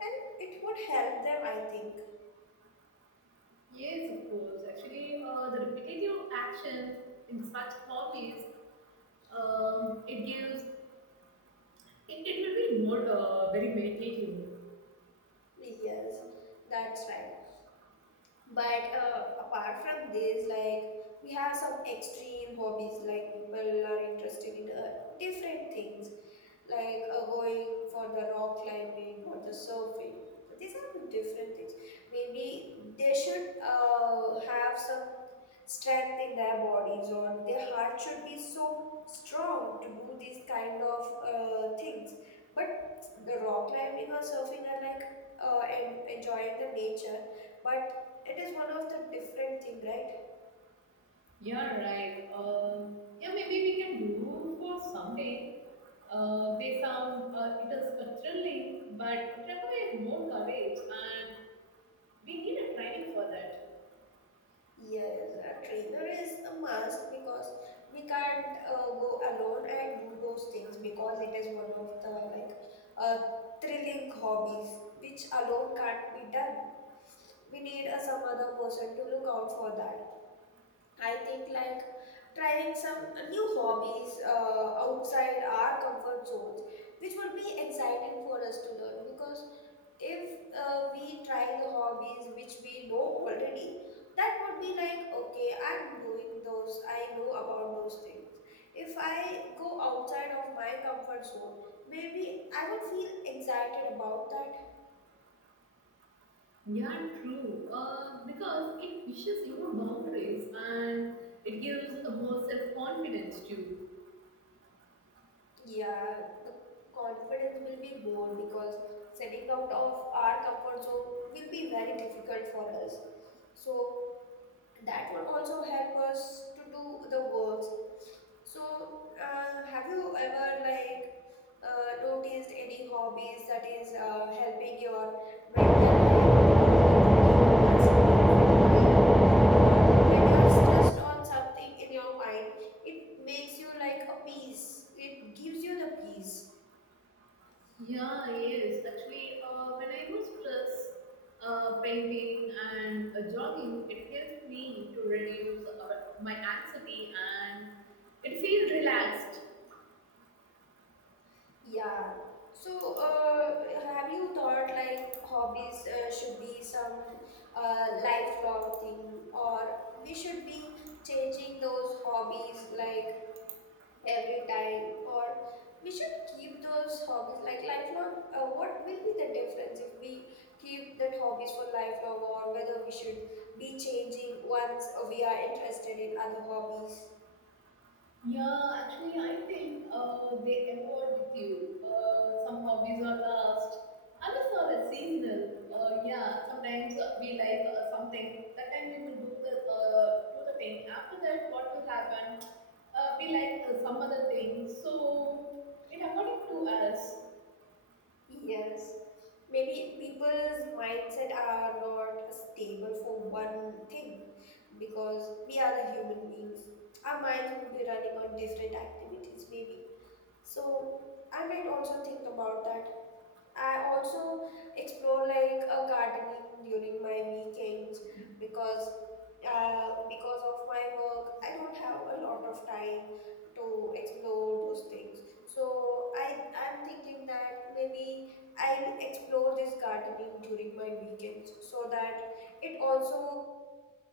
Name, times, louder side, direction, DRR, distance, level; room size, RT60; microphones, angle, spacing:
voice 1, 0.0-2.0 15.6-16.2 16.7-17.3 18.5-20.9 21.2-26.1 26.4-30.2 30.5-35.2 35.7-38.8 39.1-42.8 43.1-45.1 45.4-47.9 48.2-50.1 64.8-72.5 73.0-73.3 73.6-76.7 77.2-80.0 81.0-89.4 90.0-93.8 94.1-101.5 101.9-104.5 115.6-116.6 116.9-118.8 119.2-123.0 123.6-123.9 124.8-127.7 128.0-128.2 128.5-131.0 131.6-139.1 139.5-146.4 161.6-162.2 162.6-173.2 174.0-175.5 175.8-183.2 183.5-187.0 208.3-208.8 209.5-216.6 217.0-219.8 220.5-220.9 221.3-222.9 223.5-228.9 229.4-233.1 233.6-235.1 235.6-238.2 238.6-243.3, left 2 dB, 85° left, 3 dB, 2.2 m, -35 dB
voice 2, 3.7-6.9 7.3-8.4 9.3-10.6 12.1-14.5 51.4-52.9 53.2-55.4 56.0-61.3 62.2-63.5 106.7-111.1 111.4-113.7 147.8-150.7 151.4-157.6 158.2-159.2 170.6-170.7 188.2-193.6 194.2-202.4 202.9-205.4 205.9-207.1, right 1 dB, 60° right, -1 dB, 2.5 m, -34 dB
sound 1, 135.6-140.9, equal, ahead, 0.3 m, -20 dB
8.6 x 8.4 x 9.2 m, 1.4 s
head